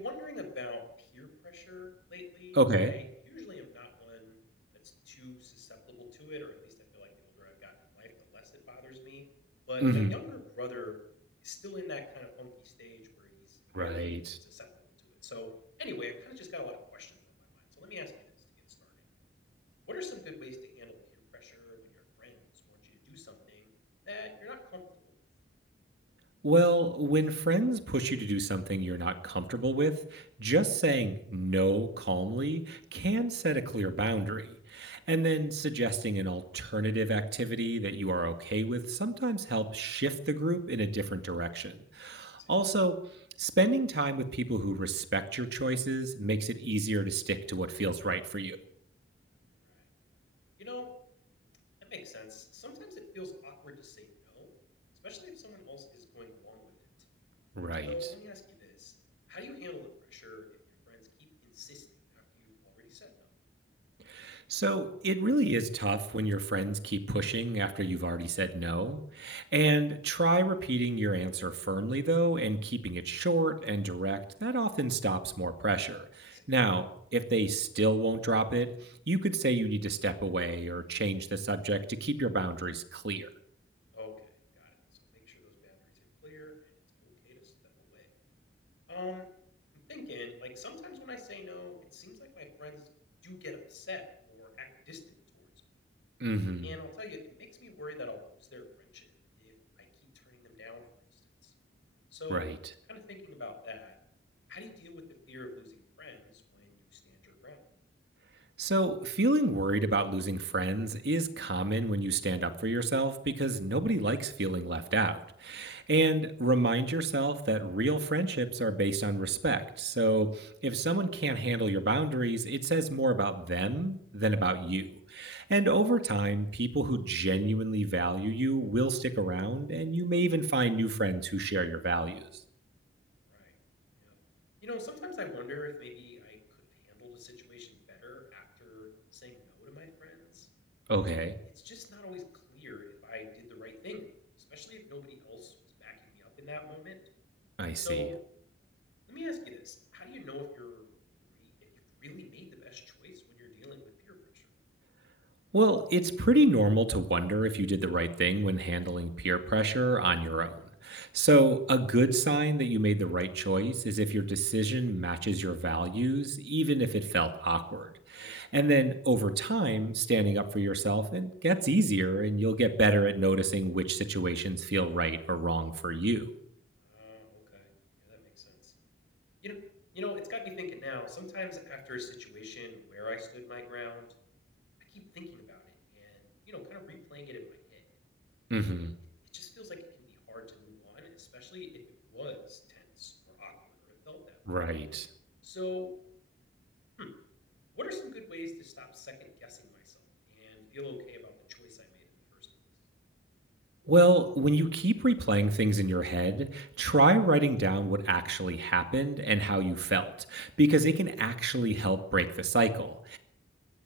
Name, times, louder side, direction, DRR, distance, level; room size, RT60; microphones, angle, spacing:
voice 1, 0.0-4.4 5.0-9.2 9.7-11.0 11.4-14.7 15.2-15.5 15.8-17.2 17.8-18.3 18.8-18.9 19.9-21.0 21.3-22.4 22.7-23.7 24.1-25.1 49.7-49.8 50.6-50.9 51.8-54.5 55.0-56.7 57.8-58.9 59.3-60.5 60.9-61.9 62.1-63.1 76.3-76.4 83.9-84.2 84.6-84.7 85.3-85.9 86.2-86.7 87.0-87.5 87.9-88.1 88.9-89.3 89.9-92.9 93.2-95.0 95.3-95.5 96.6-99.1 99.4-99.9 100.2-100.8 101.1-101.5 102.1-102.5 102.9-104.0 104.5-107.6 133.3-133.5 134.0-134.1 134.6-140.5 141.6-144.1 144.5-145.5 145.8-147.0 147.8-148.1 149.1-150.9 151.2-151.5 152.0-154.4 168.1-168.5 176.8-177.7 178.0-178.7 179.4-179.6 179.9-184.1 184.9-187.8 189.3-194.4 195.4-195.9 197.0-197.1 197.7-200.0 200.3-202.0 202.3-202.4, left 2 dB, 80° left, 8 dB, 5.0 m, -45 dB
voice 2, 2.5-2.9 9.8-10.1 13.7-14.3 26.4-43.0 43.4-48.6 57.6-57.9 64.1-78.7 79.1-83.3 96.2-96.7 102.3-102.5 108.6-132.3 140.9-141.3 147.6-147.9 155.5-160.5 160.8-176.3 188.5-188.9 194.5-195.1 203.9-213.2, right 2 dB, 65° right, 9 dB, 2.1 m, -28 dB
22.5 x 16.5 x 7.7 m, 0.68 s
head